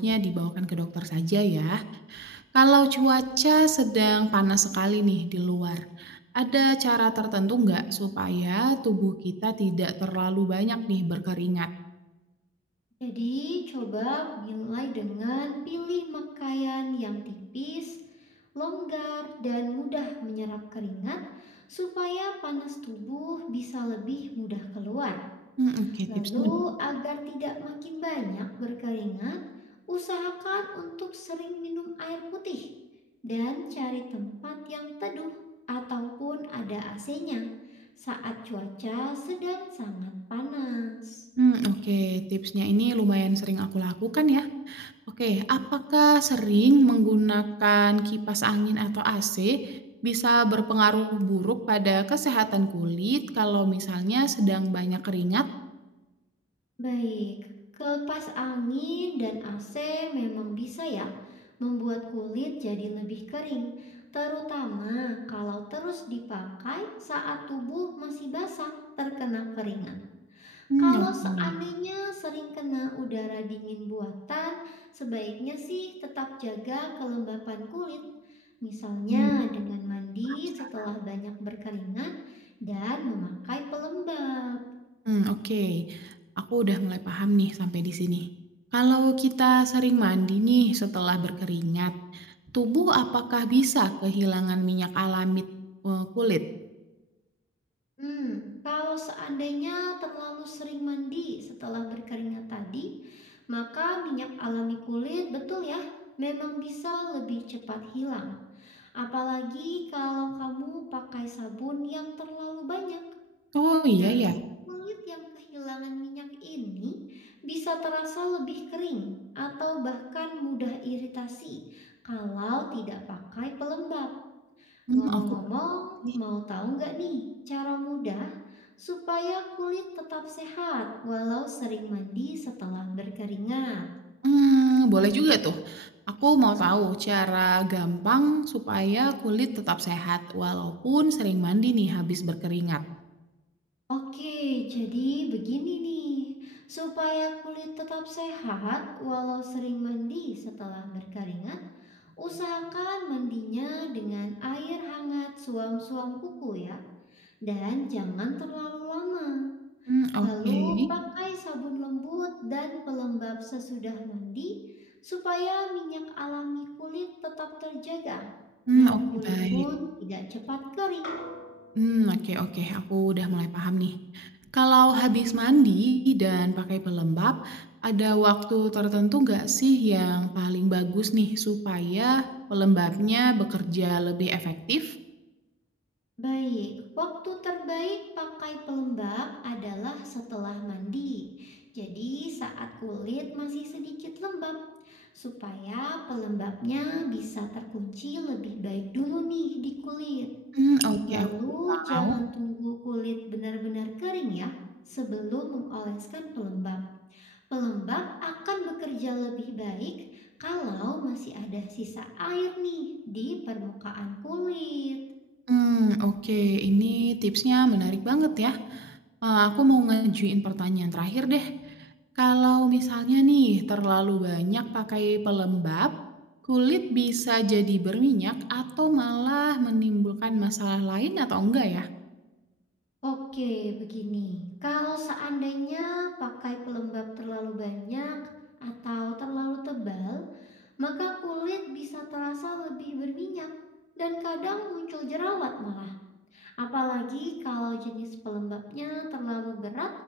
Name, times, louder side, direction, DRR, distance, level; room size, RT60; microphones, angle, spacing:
voice 1, 0.0-1.8 2.1-11.7 25.6-26.1 26.4-26.5 41.4-44.9 45.2-55.5 70.7-71.5 79.1-79.3 80.6-80.7 85.1-88.3 88.7-92.3 92.5-95.4 95.8-96.4 113.5-114.3 124.9-125.2 126.0-126.2 134.2-142.8 159.9-160.9 168.7-169.0 169.2-169.6 171.7-184.9 200.6-201.3 201.7-202.1 215.5-218.9 219.2-221.5 222.2-226.0 226.5-231.9, right 3 dB, 55° right, 11 dB, 1.1 m, -24 dB
voice 2, 13.0-18.0 18.5-25.3 26.1-29.4 29.9-32.7 33.2-35.3 35.7-37.5 37.7-41.2 56.8-57.3 57.8-70.0 70.3-78.0 78.6-84.6 98.0-105.9 106.2-113.0 114.0-114.1 114.7-124.1 124.6-129.8 130.1-133.8 143.9-151.6 151.8-156.8 157.2-159.5 160.2-164.5 165.0-167.1 167.4-168.3 168.7-171.2 186.2-194.5 194.9-200.3 201.1-204.5 204.9-206.8 207.1-215.0 233.0-238.2 238.6-243.5 244.0-245.9 246.3-249.9, left 1 dB, 40° left, 2 dB, 2.4 m, -33 dB
sound 1, 171.0-175.7, left 1 dB, 65° left, 3.5 m, -46 dB
22.5 x 12.5 x 3.8 m, 1.1 s
head